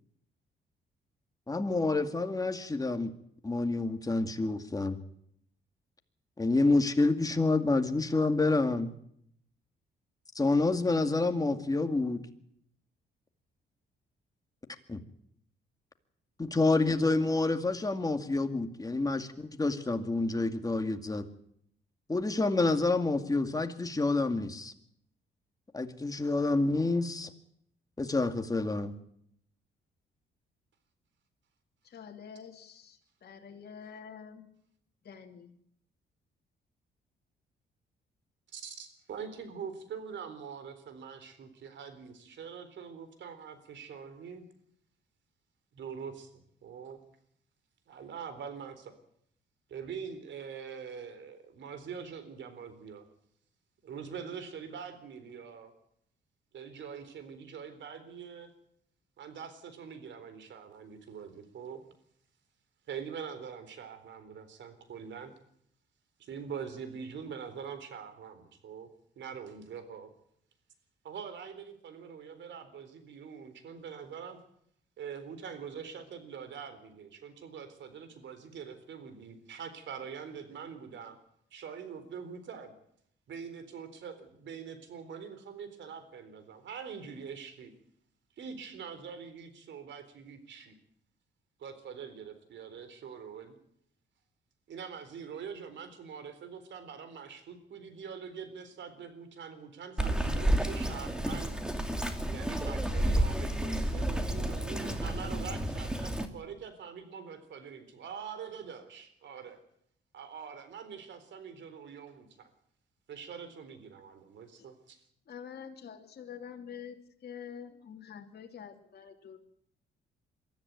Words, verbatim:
من معارفه رو نشیدم مانی و هوتن چی گفتن. یعنی یه مشکلی پیش اومد مجبور شدم برم. ساناز به نظرم مافیا بود. تو تارگت های معارفش هم مافیا بود، یعنی مشکوک داشتم تو اون جایی که تارگت زد. خودش هم به نظرم مافیا بود. فکتش یادم نیست فکتش یادم نیست به چرخ فعلا. چالش برای دنی. من که گفته بودم معارف مشکوکی حدیث. چرا؟ چون گفتم حرف شاهین درسته. خب حالا اول مثلا ببین اه، مازیار جان، میگم مازیار، روز به داداش داری بد میری یا داری جایی که میری جایی بدیه. من دستتو میگیرم اگه شهروندی تو بازی. خب خیلی به نظرم شهروند بود اصلا کلا تو این بازی بیجون به نظرم شهروند بود. خب نرو اونجا ها. آقا رأی بدید خانم رویا بره بازی بیرون، چون به نظرم اه، هوتن گذاشتت لادر دیگه، چون تو گادفادر تو بازی گرفته بودی، تک برایندت من بودم. شاهین گفته هوتن بین تو ت- بین تو و مانی میخوام یه طرف بندازم، همینجوری عشقی، هیچ نظری، هیچ صحبتی، هیچی. گادفادر گرفتی آره شورول. اینم از این. رویا جان من تو معارفه گفتم برام مشکوک بودی دیالوگت نسبت به هوتن. هوتن فهمیده تو شهروندی، یعنی فکت معارفه این همه رو رد کرد، از پاره کرد، فهمید ما گادفادریم تو. آره داداش آره. آ- آره من نشستم اینجا رویا و هوتن. فشارتو میگیرم الان وایسا. اولا چالش رو دادم بهت که اون حرفایی که از نظر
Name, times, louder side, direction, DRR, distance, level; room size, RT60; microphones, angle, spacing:
voice 1, 1.5-3.1 3.4-5.0 6.4-8.9 10.4-12.2 14.9-15.0 16.4-21.2 22.1-24.7 25.7-27.3 28.0-29.0, left 3 dB, 20° left, 7 dB, 2.2 m, -28 dB
voice 2, 31.9-33.0 33.2-34.5 35.0-35.5 115.3-117.0 117.2-119.4, left 7 dB, 55° left, 2 dB, 2.8 m, -46 dB
voice 3, 38.5-44.4 45.7-46.3 46.6-47.0 47.9-48.9 49.7-53.1 53.8-55.7 56.5-58.5 59.2-61.8 62.9-65.3 66.2-68.9 69.2-70.1 71.0-74.4 75.0-81.2 81.5-82.7 83.3-87.7 88.4-90.7 91.6-93.5 94.7-101.7 102.3-109.6 110.1-112.5 113.1-115.0, right 6 dB, 65° right, 11 dB, 4.0 m, -44 dB
Bird vocalization bird call bird song, 100.0-106.3, right 1 dB, 5° right, 2.5 m, -31 dB
23.0 x 14.0 x 9.4 m, 0.71 s
cardioid pair, 90°, 20 cm